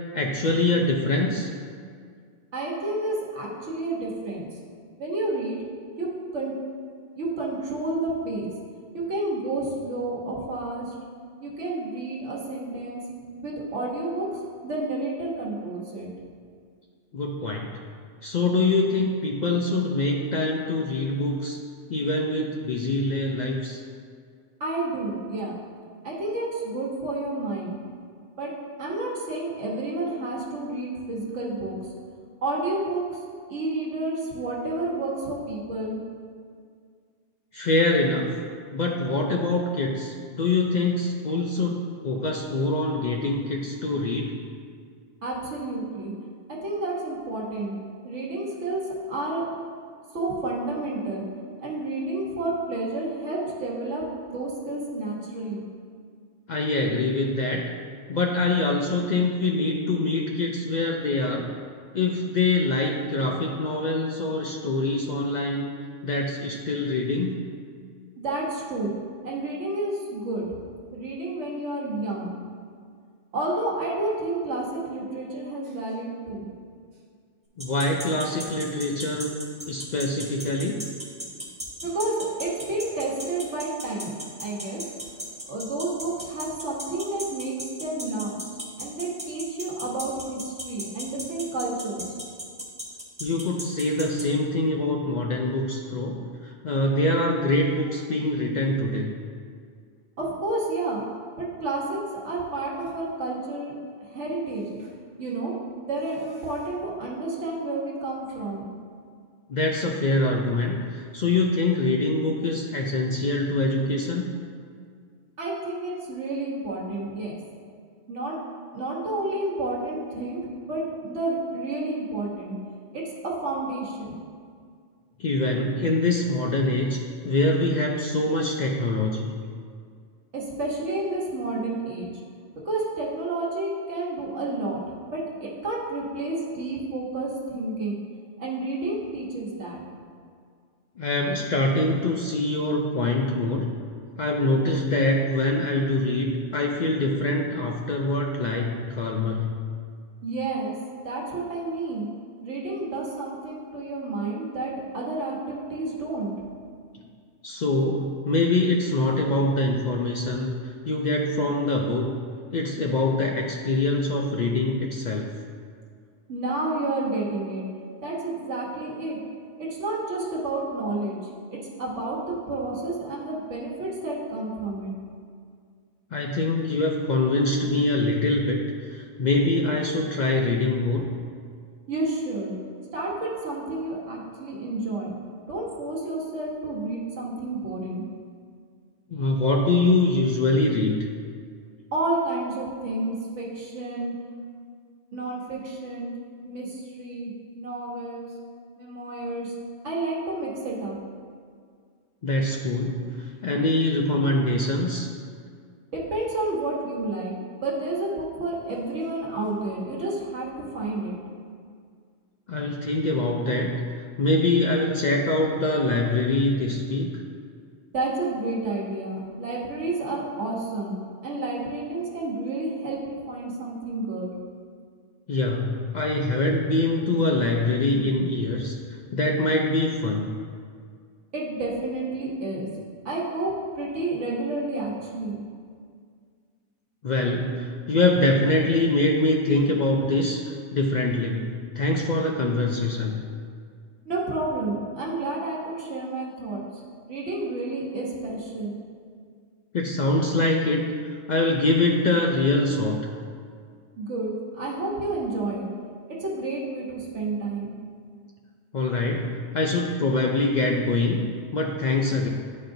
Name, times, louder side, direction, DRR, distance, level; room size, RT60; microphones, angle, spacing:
voice 1, 0.1-1.5 17.1-17.8 18.2-21.6 21.9-23.8 37.5-38.4 38.7-44.3 56.5-57.7 58.1-61.5 61.9-65.7 66.0-67.4 77.6-79.3 79.7-80.8 93.2-99.2 109.5-114.3 125.2-129.4 141.0-143.7 144.2-149.5 157.4-162.1 162.5-165.3 176.1-181.1 189.1-191.1 202.2-205.1 212.5-213.8 214.2-217.1 225.3-230.3 237.0-243.2 249.7-250.9 251.3-253.1 258.7-262.3, left 2 dB, 60° left, 1 dB, 0.4 m, -24 dB
voice 2, 2.5-4.5 5.0-5.6 6.0-6.5 7.1-8.5 8.9-10.9 11.4-13.0 13.4-16.1 24.6-25.5 26.0-27.7 28.3-28.5 28.8-31.8 32.4-33.2 33.5-36.0 45.2-46.1 46.5-47.8 48.0-48.8 49.1-49.4 50.1-51.2 51.6-54.0 54.3-55.6 68.2-68.9 69.2-70.5 70.9-72.3 73.3-76.5 81.8-84.8 85.5-88.4 88.8-92.1 100.2-101.0 101.4-103.7 104.1-104.9 105.2-105.5 105.8-108.7 115.4-117.3 118.1-118.4 118.7-122.6 122.9-124.2 130.3-132.1 132.6-134.8 135.1-138.0 138.4-139.8 150.2-150.7 151.0-152.1 152.4-156.3 166.3-167.7 168.0-169.2 169.6-171.2 171.5-174.9 181.9-182.5 182.9-185.2 185.5-188.0 191.9-194.1 195.1-196.2 196.4-198.3 198.8-199.6 199.8-201.0 205.9-207.3 207.6-211.2 217.9-220.9 221.2-224.3 231.3-232.7 233.0-235.4 244.0-246.8 247.1-248.8 254.0-255.7 256.1-257.7, right 2 dB, 85° right, -4 dB, 1.4 m, -30 dB
sound 1, 77.6-94.2, equal, 5° right, 0.7 m, -35 dB
10.5 x 4.2 x 2.6 m, 2.1 s
omnidirectional pair, 1.2 m